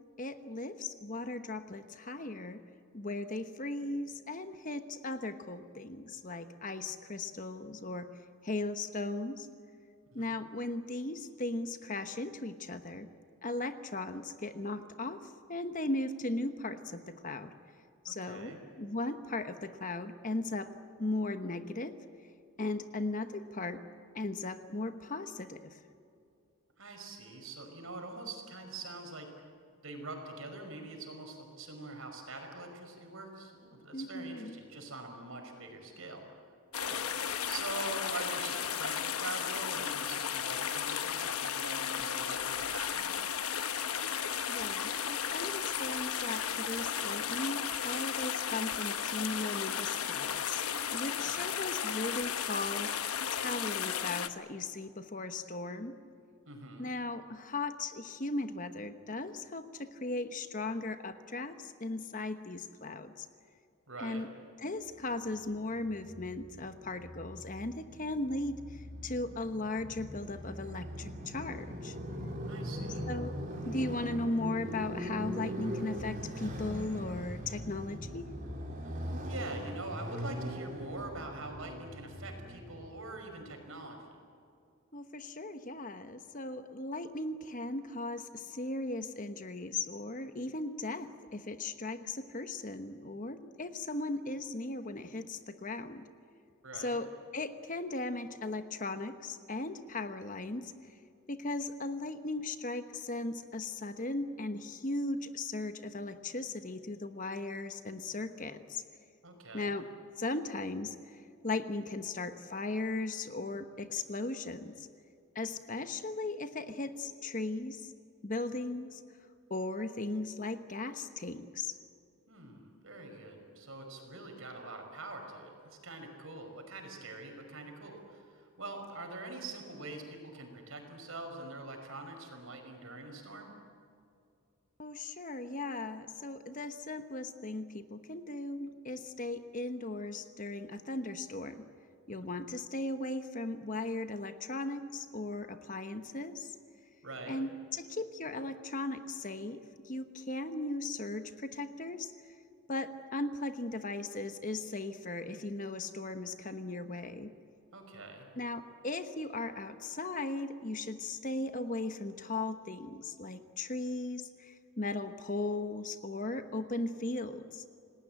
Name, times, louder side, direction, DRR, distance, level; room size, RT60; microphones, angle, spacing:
voice 1, 0.2-2.6 2.9-8.1 8.4-9.5 10.1-13.1 13.4-17.5 18.0-20.7 21.0-21.9 22.6-23.8 24.1-25.8 33.9-34.6 44.5-50.6 50.9-56.0 56.8-63.3 64.0-64.3 64.6-72.0 73.1-73.4 73.6-78.3 84.9-96.1 96.7-100.7 101.3-108.8 109.5-109.9 110.2-114.9 115.3-117.9 118.2-119.0 119.5-121.8 134.8-141.7 142.1-146.5 147.3-152.1 152.7-157.3 158.4-167.6, left 2 dB, 35° left, 9 dB, 1.1 m, -37 dB
voice 2, 10.1-10.5 18.1-18.6 26.8-29.3 29.8-36.2 36.7-37.1 37.5-43.1 51.2-51.6 56.5-56.9 63.9-64.3 72.5-73.0 78.8-84.1 96.6-97.0 109.2-109.7 122.3-133.5 147.0-147.4 157.7-158.3, right 2 dB, 70° right, 4 dB, 5.4 m, -44 dB
sound 1, 36.7-54.3, left 8 dB, 85° left, 1.1 m, -34 dB
Motorcycle, 65.2-83.3, equal, 35° right, 4.0 m, -41 dB
28.5 x 19.0 x 8.8 m, 2.5 s
head